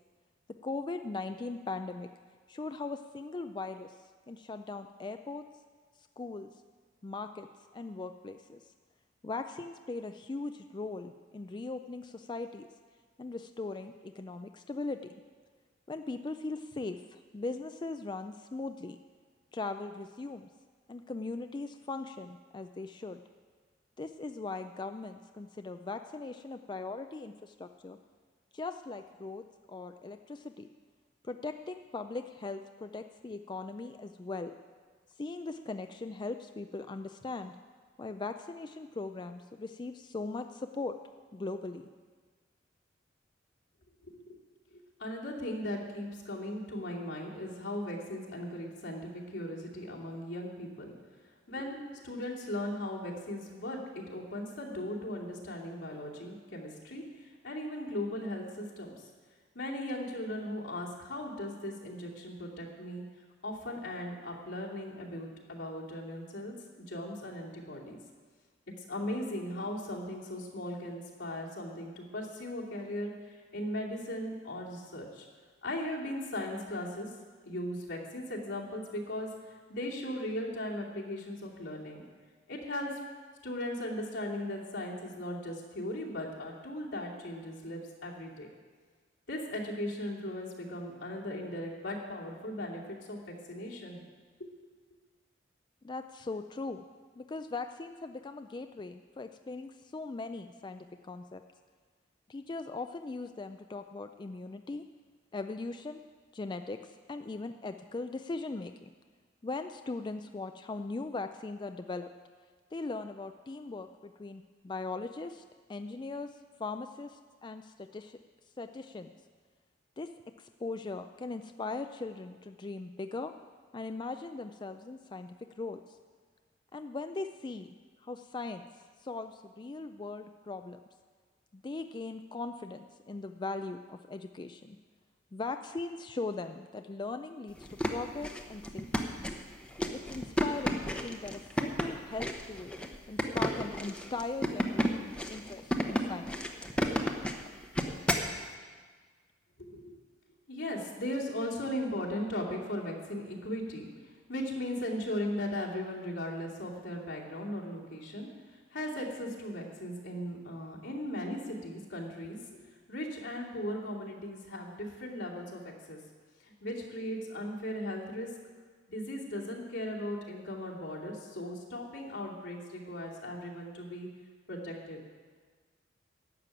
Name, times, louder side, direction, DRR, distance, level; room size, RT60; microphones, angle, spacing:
voice 1, 0.6-2.1 2.5-4.0 4.3-5.4 6.2-6.5 7.0-7.5 7.7-8.6 9.2-12.7 13.2-15.0 15.9-19.0 19.5-20.5 20.9-23.2 24.0-28.0 28.5-30.7 31.2-34.5 35.2-37.6 38.0-41.0 41.3-41.8 95.8-96.8 97.1-101.4 102.3-104.8 105.3-106.0 106.3-108.9 109.4-112.1 112.7-115.4 115.7-118.2 118.6-119.1 120.0-120.1 120.4-123.3 123.7-126.0 126.7-127.7 128.0-130.8 131.5-134.8 135.3-139.1 139.9-142.7 143.1-146.3, left 3 dB, 25° left, 8 dB, 0.3 m, -39 dB
voice 2, 44.7-50.9 51.5-59.1 59.5-63.0 63.4-68.0 68.8-75.3 75.6-77.1 77.4-79.3 79.7-82.0 82.5-82.9 83.4-88.5 89.3-94.0 149.6-150.0 150.5-166.0 166.4-168.3 168.9-174.1 174.5-175.0, left 1 dB, 85° left, -4 dB, 2.7 m, -38 dB
sound 1, 137.6-148.3, equal, 5° left, 0.8 m, -32 dB
11.5 x 7.5 x 9.0 m, 1.5 s
head